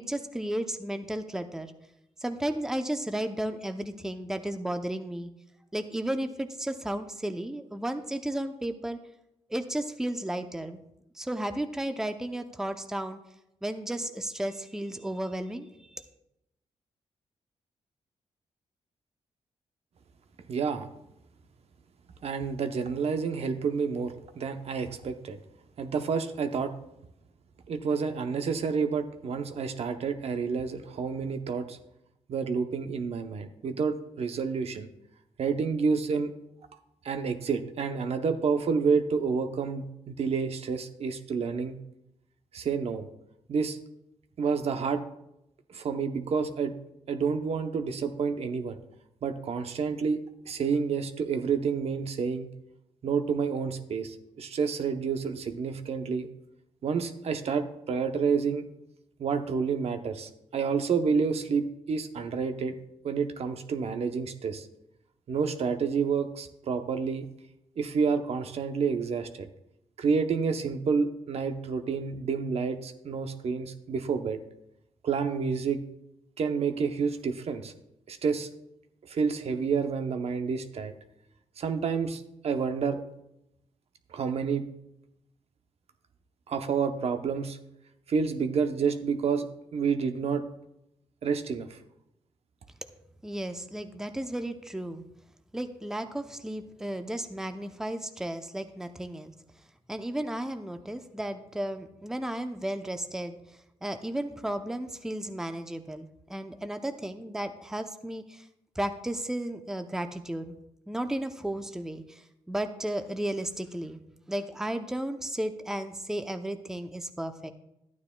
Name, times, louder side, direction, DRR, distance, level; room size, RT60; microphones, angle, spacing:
voice 1, 0.0-1.7 2.2-5.3 5.7-9.0 9.5-10.8 11.1-13.2 13.6-16.0 93.2-95.1 95.5-99.3 99.9-103.4 103.8-108.4 108.8-110.6 110.9-114.0 114.3-117.5, right 1 dB, 5° right, 7 dB, 0.6 m, -34 dB
voice 2, 20.5-20.9 22.2-25.4 25.8-26.7 27.7-31.8 32.3-34.9 35.4-36.3 37.0-41.8 42.5-43.1 43.5-43.8 44.4-45.0 45.7-46.7 47.1-48.8 49.2-50.2 50.5-52.5 53.0-56.3 56.8-58.6 59.2-62.7 63.0-64.7 65.3-67.3 67.8-69.5 70.0-74.4 75.0-75.8 76.4-77.7 78.1-78.5 79.1-80.9 81.6-83.0 84.1-84.6 86.5-87.6 88.1-89.5 89.7-90.4 91.2-91.8, right 5 dB, 60° right, 7 dB, 0.8 m, -29 dB
12.0 x 9.4 x 2.2 m, 0.84 s
cardioid pair, 80°, 12 cm